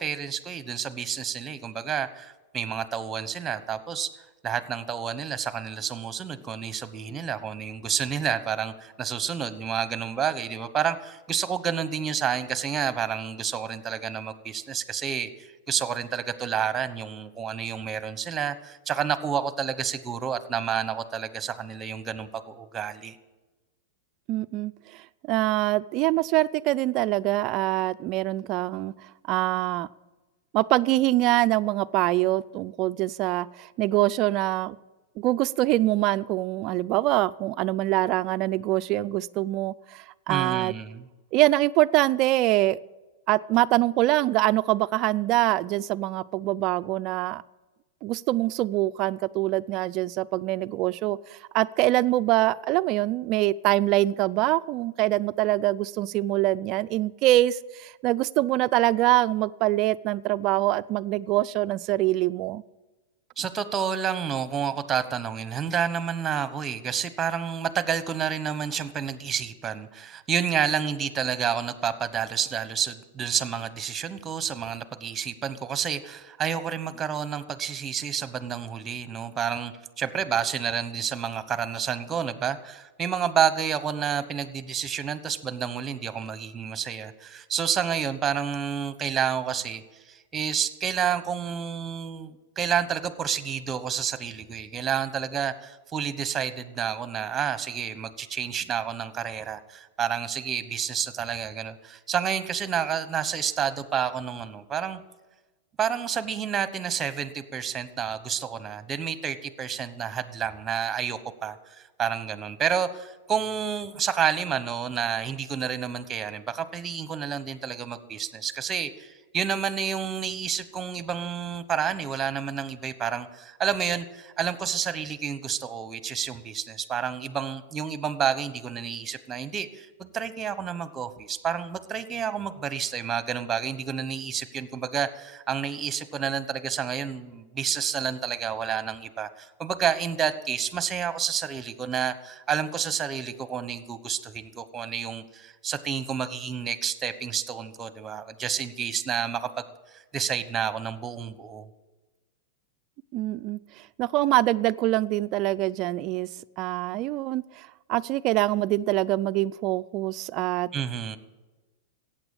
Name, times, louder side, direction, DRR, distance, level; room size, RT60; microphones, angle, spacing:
voice 1, 0.0-4.1 4.4-23.2 40.3-41.1 63.4-105.0 105.8-149.5 149.9-151.7 160.7-161.2, right 8 dB, 20° right, 13 dB, 1.1 m, -29 dB
voice 2, 24.3-28.9 29.3-29.9 30.5-34.8 35.2-40.7 41.3-42.8 43.3-47.4 48.0-62.6 153.1-156.3 156.6-160.7, right 17 dB, 45° right, 15 dB, 0.4 m, -24 dB
14.5 x 8.9 x 7.2 m, 1.2 s
hypercardioid pair, 115°, 0 cm